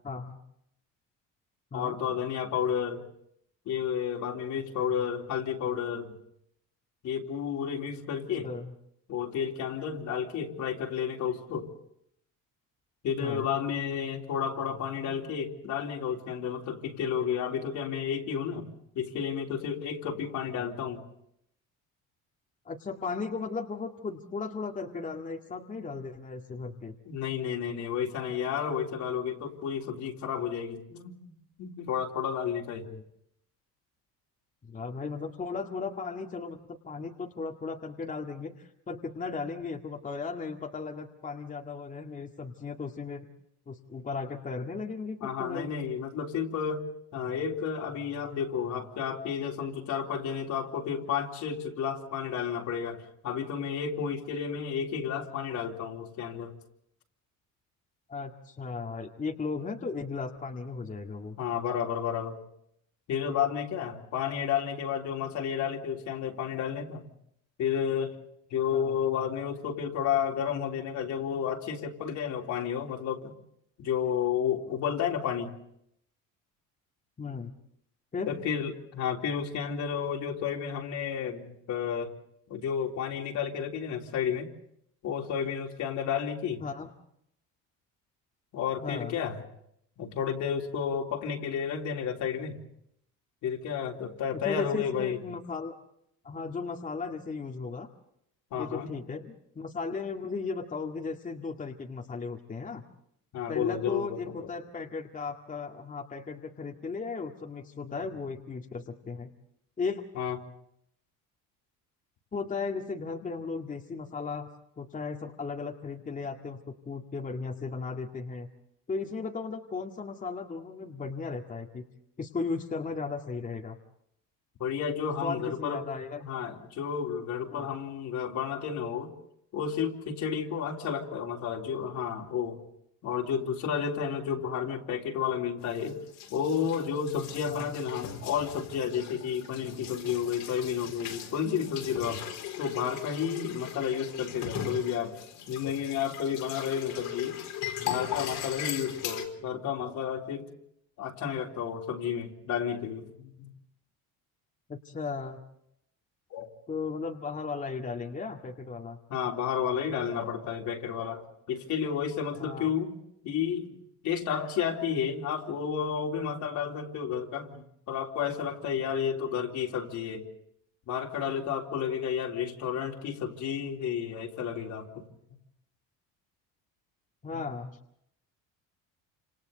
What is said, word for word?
हाँ। और तो धनिया पाउडर, ये बाद में मिर्च पाउडर, हल्दी पाउडर, ये पूरे मिक्स करके हाँ। वो तेल के अंदर डाल के फ्राई कर लेने का उसको। फिर हाँ। बाद में थोड़ा थोड़ा पानी डाल के डालने का उसके अंदर, मतलब कितने लोग हैं अभी तो क्या मैं एक ही हूँ ना, इसके लिए मैं तो सिर्फ एक कप ही पानी डालता हूँ। अच्छा, पानी को मतलब बहुत थोड़ा थोड़ा करके डालना है, एक साथ नहीं डाल देना है ऐसे भर के? नहीं नहीं नहीं नहीं, वैसा नहीं यार, वैसा डालोगे तो पूरी सब्जी खराब हो जाएगी, थोड़ा थोड़ा डालने का है। हाँ भाई, मतलब थोड़ा थोड़ा पानी, चलो मतलब पानी तो थोड़ा थोड़ा करके डाल देंगे, पर कितना डालेंगे ये तो बताओ यार, नहीं पता लगा कि पानी ज्यादा हो जाए मेरी सब्जियां तो उसी में उस ऊपर आके तैरने लगेंगी फिर हाँ तो हाँ, नहीं भाई। नहीं, मतलब सिर्फ अ, एक, अभी आप देखो, आपके आपके इधर समझो चार पांच जने तो आपको फिर पाँच छह गिलास पानी डालना पड़ेगा। अभी तो मैं एक हूँ, इसके लिए मैं एक ही गिलास पानी डालता हूँ उसके अंदर। अच्छा, एक लोग हैं तो एक गिलास पानी में हो जाएगा वो? हाँ बराबर बराबर। फिर बाद में क्या, पानी डालने के बाद जो मसाले डाले थे उसके अंदर पानी डालने का। फिर हाँ। जो बाद में उसको फिर थोड़ा गर्म हो देने का, जब वो अच्छे से पक जाए ना पानी, हो मतलब जो उबलता है ना पानी, हम्म। फिर? तब फिर, हाँ फिर उसके अंदर वो जो सोयाबीन हमने अ, जो पानी निकाल के रखी थी ना साइड में, वो सोयाबीन उसके अंदर डालनी थी। हाँ। और फिर हाँ। क्या, थोड़ी देर उसको पकने के लिए रख देने का साइड में। फिर क्या, तब तक अच्छा, तैयार हो जैसे गई इसमें भाई। मसाला, हाँ जो मसाला जैसे यूज होगा, हाँ ये तो हाँ ठीक है। मसाले में मुझे ये बताओ कि जैसे दो तरीके के मसाले होते हैं, हाँ। हाँ, पहला बोलो तो जरूर एक होता बताओ। है पैकेट का आपका, हाँ पैकेट का खरीद के ले आए, वो सब मिक्स होता है, वो एक यूज कर सकते हैं। एक हाँ होता है जैसे घर पे हम लोग देसी मसाला होता है, सब अलग अलग खरीद के ले आते हैं, उसको कूट के बढ़िया से बना देते हैं। तो इसमें बताओ मतलब कौन सा मसाला दोनों में बढ़िया रहता है, कि किसको यूज करना ज्यादा सही रहेगा, बढ़िया, जो हम स्वाद घर किसमें पर, ज्यादा आएगा? हाँ जो घर पर हाँ। हम घर बनाते हैं ना वो वो सिर्फ खिचड़ी को अच्छा लगता है मसाला जो, हाँ वो। और जो दूसरा रहता है ना, जो बाहर में पैकेट वाला मिलता है, वो जो सब्जियां बनाते हैं ना हम, ऑल सब्जियां, जैसे कि पनीर की सब्जी हो गई, सोयाबीन हो गई, कौन सी भी सब्जी लो आप, तो बाहर का ही मसाला यूज करते हैं। कभी भी आप जिंदगी में आप कभी बना रहे हो सब्जी, बाहर का मसाला ही यूज करो, घर का मसाला सिर्फ अच्छा नहीं लगता वो सब्जी में डालने के लिए। अच्छा, तो मतलब बाहर वाला ही डालेंगे, हाँ पैकेट वाला? हाँ, बाहर वाला ही डालना पड़ता है, पैकेट वाला। इसके लिए वैसे मतलब क्यों, हाँ। कि टेस्ट अच्छी आती है, आप वो, वो भी मसाला डाल सकते हो घर का, और आपको ऐसा लगता है यार ये तो घर की सब्जी है। बाहर का डाले तो आपको लगेगा यार रेस्टोरेंट की सब्जी है ये, ऐसा लगेगा आपको। हाँ।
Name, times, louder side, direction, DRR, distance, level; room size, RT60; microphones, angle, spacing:
voice 1, 0.0-0.4 1.7-2.0 8.4-8.7 13.2-13.5 22.7-26.9 32.8-33.0 34.6-43.3 43.7-45.7 58.1-61.4 68.7-69.0 77.2-77.5 78.1-78.4 86.6-86.9 88.8-89.2 94.3-95.7 96.2-97.9 98.6-102.8 103.5-109.3 109.8-110.0 112.3-114.5 114.8-118.5 118.9-121.8 122.2-123.8 125.2-126.2 127.5-127.7 137.5-137.7 154.7-155.4 156.7-159.0 162.4-162.7 177.2-177.8, left 4 dB, 25° left, 1 dB, 2.0 m, -36 dB
voice 2, 1.7-3.0 3.7-6.2 7.0-8.5 9.1-11.7 13.0-18.7 19.0-21.0 26.7-26.8 27.1-31.1 31.6-32.9 45.2-46.8 47.1-56.5 61.4-62.4 63.1-67.1 67.6-68.2 68.5-73.3 73.8-75.5 78.3-82.1 82.5-84.5 85.0-86.6 88.5-89.4 90.0-92.6 93.4-95.2 98.5-98.9 103.3-104.5 107.8-108.0 110.2-110.4 124.6-125.8 126.2-129.1 129.5-132.6 133.0-136.0 136.3-142.3 142.6-145.2 145.5-147.4 147.8-150.5 151.0-153.5 156.3-156.5 159.1-163.0 163.2-163.7 164.0-170.3 170.9-175.0 177.3-177.4, left 8 dB, 65° left, 1 dB, 3.7 m, -31 dB
sound 1, 135.6-149.2, left 10 dB, 85° left, 4.6 m, -39 dB
29.5 x 27.5 x 4.1 m, 0.74 s
cardioid pair, 125°, 32 cm